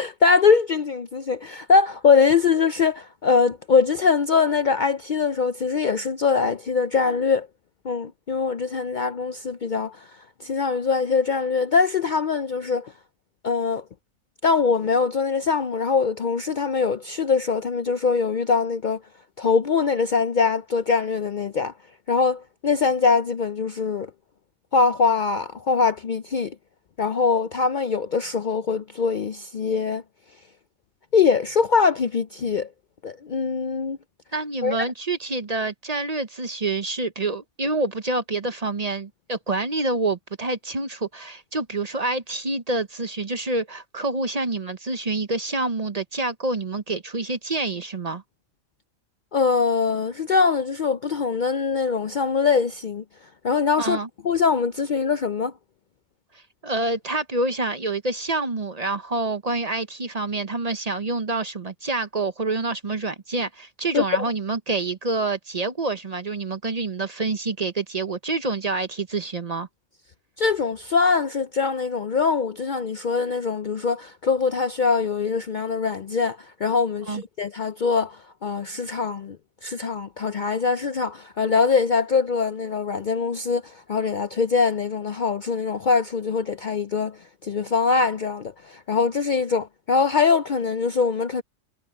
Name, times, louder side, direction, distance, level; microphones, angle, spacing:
voice 1, 0.0-7.5 7.8-10.1 10.4-12.9 13.4-13.8 14.4-19.0 19.4-21.7 22.1-24.1 24.7-26.5 27.0-30.0 31.1-32.7 33.0-34.0 34.6-34.9 49.3-53.0 53.4-54.0 54.2-55.5 63.9-64.0 70.4-79.4 79.6-91.4, left 5 dB, 50° left, 0.6 m, -22 dB
voice 2, 34.3-48.2 53.8-54.1 56.6-69.7 77.1-77.2, right 2 dB, 35° right, 0.9 m, -27 dB
omnidirectional pair, 1.3 m